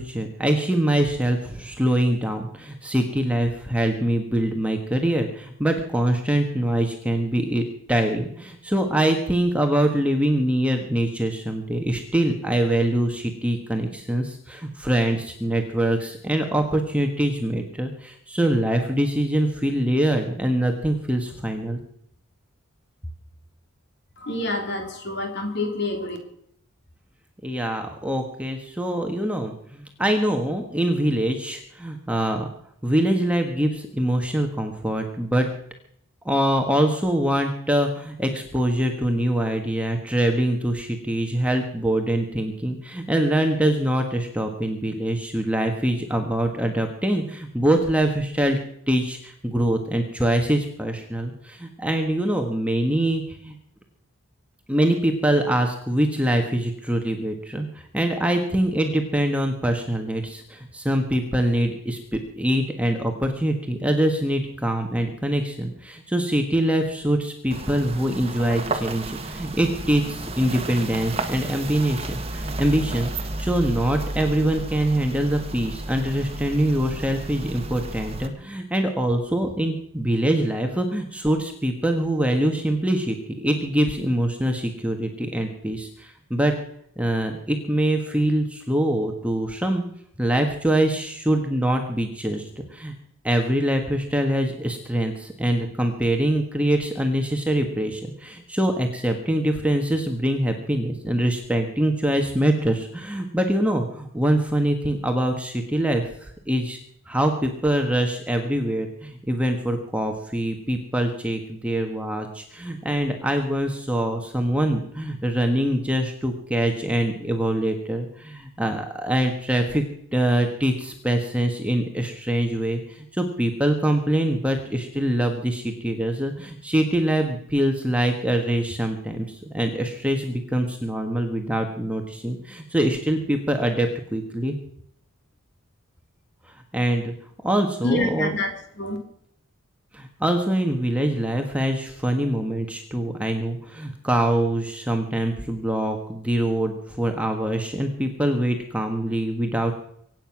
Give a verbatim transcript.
I see myself slowing down. City life helped me build my career, but constant noise can be i- tiring. So I think about living near nature someday. Still, I value city connections, friends, networks, and opportunities matter. So life decisions feel layered and nothing feels final. Yeah, that's true. I completely agree. Yeah, okay. So, you know, I know in village, uh, village life gives emotional comfort, but uh, also want uh, exposure to new idea. Traveling to cities help broaden thinking, and learn does not stop in village. Life is about adapting. Both lifestyle teach growth, and choice is personal. And you know, many many people ask which life is truly better, and I think it depends on personal needs. Some people need speed and opportunity, others need calm and connection. So city life suits people who enjoy change. It teaches independence and ambition ambition. So not everyone can handle the peace. Understanding yourself is important. And also in village life suits people who value simplicity. It gives emotional security and peace, but uh, it may feel slow to some. Life choice should not be judged. Every lifestyle has strengths, and comparing creates unnecessary pressure. So accepting differences bring happiness, and respecting choice matters. But you know, one funny thing about city life is how people rush everywhere. Even for coffee people check their watch, and I once saw someone running just to catch an evaluator. Uh, and traffic uh, teaches patience in a strange way. So people complain but still love the city rush. City life feels like a race sometimes, and stress becomes normal without noticing. So still people adapt quickly. And Yeah, yeah, also that's true. Also, in village life has funny moments too. I know cows sometimes block the road for hours, and people wait calmly without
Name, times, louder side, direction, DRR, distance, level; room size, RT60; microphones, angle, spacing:
voice 1, 0.0-7.6 7.9-21.8 27.4-32.5 32.8-35.5 36.2-48.6 48.9-53.6 54.7-86.5 87.0-89.8 90.2-92.9 93.2-106.8 107.1-119.8 120.1-134.5 136.7-137.1 137.4-138.3 139.9-149.8, right 1 dB, 5° right, 4 dB, 1.5 m, -24 dB
voice 2, 24.2-26.2 137.8-139.0, left 2 dB, 50° left, 4 dB, 3.3 m, -27 dB
sound 1, 67.5-78.3, right 2 dB, 25° right, 1.5 m, -32 dB
24.0 x 9.2 x 6.1 m, 0.69 s
head